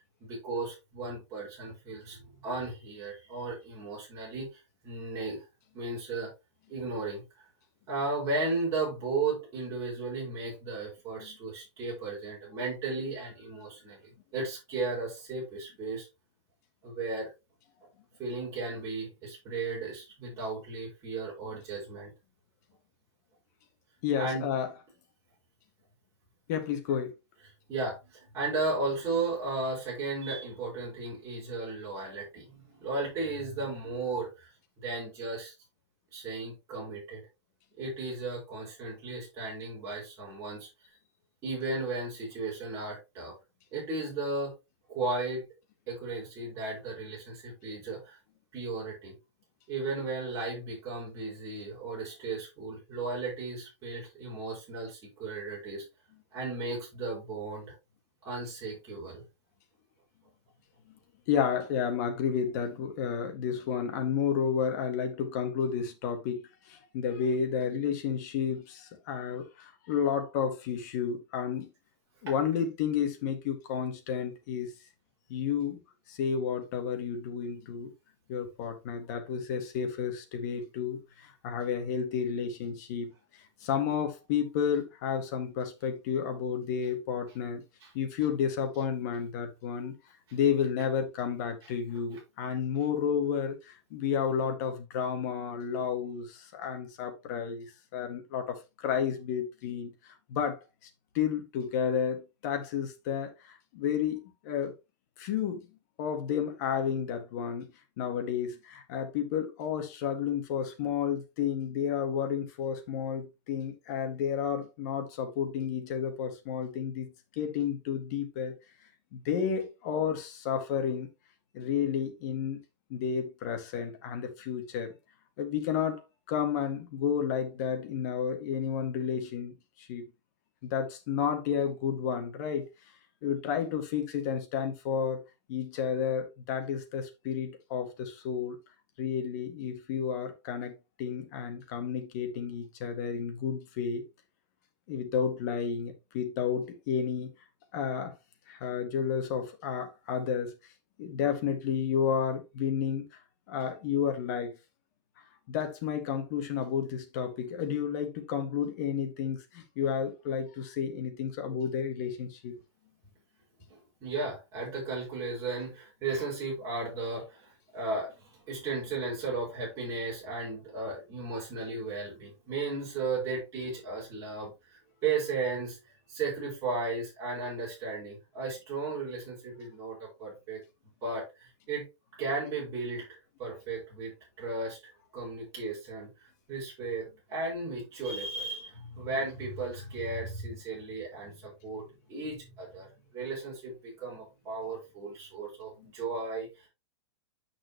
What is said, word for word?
because one person feels unheard or emotionally ne- means uh, ignoring. Uh, when the both individually make the efforts to stay present mentally and emotionally, it's care a safe space where feeling can be spread without fear or judgment. Yes. And Uh, yeah. Please go ahead. yeah, and uh, also uh, second important thing is uh, loyalty. Loyalty is the more than just saying committed. It is uh, constantly standing by someone's even when situations are tough. It is the quiet accuracy that the relationship is a purity. Even when life becomes busy or stressful, loyalty builds emotional securities and makes the bond unshakable. Yeah, yeah, I'm agree with that. Uh, this one, and moreover, I'd like to conclude this topic in the way the relationships are lot of issue, and only thing is make you constant is you say whatever you do into your partner. That was the safest way to have a healthy relationship. Some of people have some perspective about their partner. If you disappointment that one, they will never come back to you. And moreover, we have a lot of drama, loves and surprise and lot of cries between, but still together. That is the very uh, few of them having that one nowadays. Uh, people are struggling for small thing, they are worrying for small thing, and they are not supporting each other for small thing. It's getting too deeper, they are suffering really in their present and the future. We cannot come and go like that in our anyone relationship. That's not a good one, right? You try to fix it and stand for each other. That is the spirit of the soul, really. If you are connecting and communicating each other in good way, without lying, without any uh, uh, jealous of uh, others, definitely you are winning uh, your life. That's my conclusion about this topic. Uh, do you like to conclude anything? You have like to say anything about the relationship? Yeah, at the calculation, relationship are the uh, essential answer of happiness and uh, emotionally well-being. Means uh, they teach us love, patience, sacrifice, and understanding. A strong relationship is not a perfect, but it can be built perfect with trust, communication, respect, and mutual effort. When people care sincerely and support each other, relationship become a powerful source of joy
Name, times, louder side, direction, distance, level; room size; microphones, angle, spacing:
voice 1, 0.2-5.4 5.7-6.3 6.7-7.2 7.9-16.1 16.8-17.3 18.2-22.1 24.2-24.5 27.7-34.5 34.8-35.5 36.1-37.2 37.8-40.7 41.4-43.3 43.7-44.5 44.9-45.4 45.9-48.2 48.5-49.1 49.7-55.8 56.3-57.7 58.2-59.2 72.3-72.4 87.8-87.9 163.7-175.8 176.1-180.6 181.0-181.9 182.2-184.1 184.4-184.8 185.1-196.6, right 3 dB, 20° right, 5.0 m, -35 dB
voice 2, 24.0-24.7 26.5-27.1 61.3-71.7 72.2-74.7 75.3-75.8 76.1-77.9 78.3-87.6 87.9-90.0 90.3-97.7 97.9-100.6 101.1-104.7 105.2-105.6 106.0-107.7 108.0-118.5 119.1-121.1 121.5-122.6 122.9-124.9 125.4-126.0 126.3-130.0 130.6-132.6 133.2-135.2 135.5-138.6 139.0-140.7 141.0-144.0 144.9-147.3 147.7-148.1 148.5-150.5 151.0-153.0 153.5-154.5 155.5-162.5 195.8-195.9, left 7 dB, 35° left, 1.8 m, -31 dB
8.6 x 6.1 x 2.9 m
supercardioid pair, 175°, 15 cm